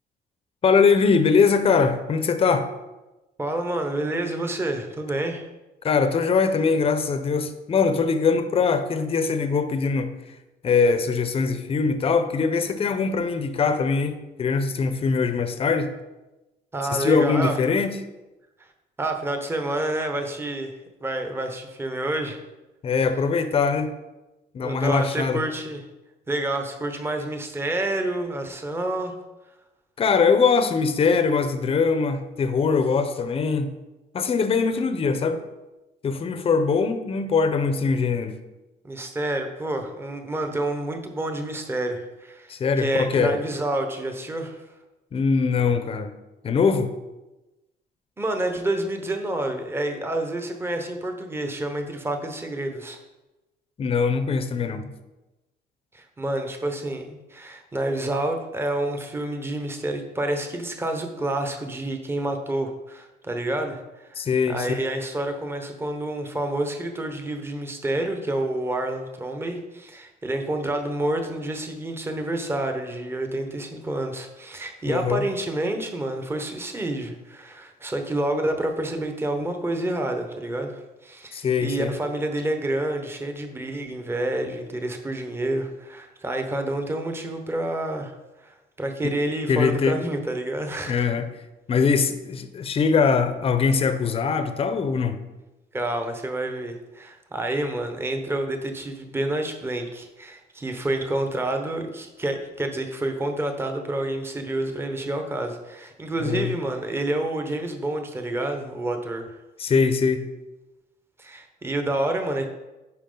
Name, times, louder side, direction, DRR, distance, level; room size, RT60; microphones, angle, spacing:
voice 1, 0.6-2.7 5.8-10.1 10.6-15.9 16.9-17.9 22.8-23.9 24.5-25.4 30.0-33.7 34.1-35.4 36.0-38.4 42.5-43.4 45.1-46.1 46.4-46.9 53.8-54.9 64.2-64.8 74.8-75.2 81.3-81.9 89.0-89.1 89.5-90.0 90.9-91.3 91.7-95.2 106.2-106.5 109.6-110.3, left 5 dB, 35° left, 9 dB, 0.7 m, -22 dB
voice 2, 3.4-5.5 16.7-17.6 19.0-20.7 21.0-22.4 24.6-25.8 26.3-29.1 38.8-44.6 48.2-53.0 55.9-64.2 64.5-88.1 88.4-91.1 95.7-109.3 111.2-112.5, right 1 dB, 15° right, 5 dB, 1.0 m, -28 dB
10.5 x 4.8 x 3.9 m, 1.0 s
cardioid pair, 110°, 17 cm